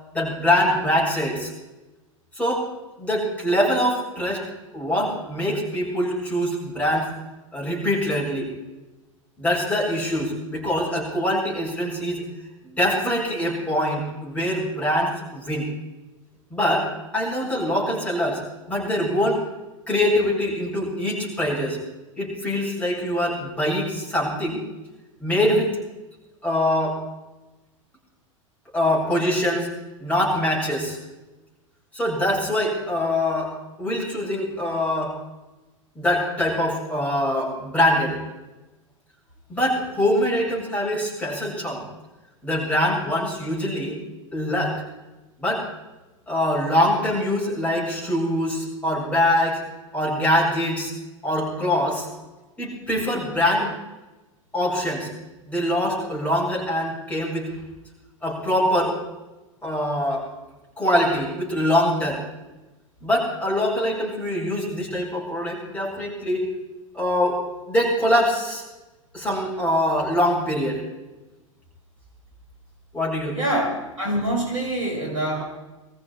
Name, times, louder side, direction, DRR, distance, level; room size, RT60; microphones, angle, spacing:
voice 1, 0.1-1.5 2.3-2.7 3.0-4.4 4.7-7.1 7.5-8.5 9.4-12.2 12.6-15.7 16.5-18.4 18.7-19.4 19.9-21.8 22.1-24.6 25.2-25.7 26.4-27.0 28.7-29.7 30.0-31.0 31.9-35.2 35.9-38.2 39.5-41.9 42.4-44.0 44.3-44.8 45.4-45.6 46.3-49.6 49.9-50.9 51.2-52.1 52.6-53.7 54.5-55.1 55.5-57.5 58.2-59.0 59.6-60.3 60.8-62.2 63.0-66.5 66.9-68.6 69.1-70.8 72.9-73.4, left 1 dB, 10° left, -5 dB, 7.8 m, -23 dB
voice 2, 73.3-75.4, right 1 dB, 70° right, 1 dB, 5.5 m, -25 dB
22.0 x 14.5 x 4.5 m, 1.1 s
figure-of-eight pair, 90°, 17 cm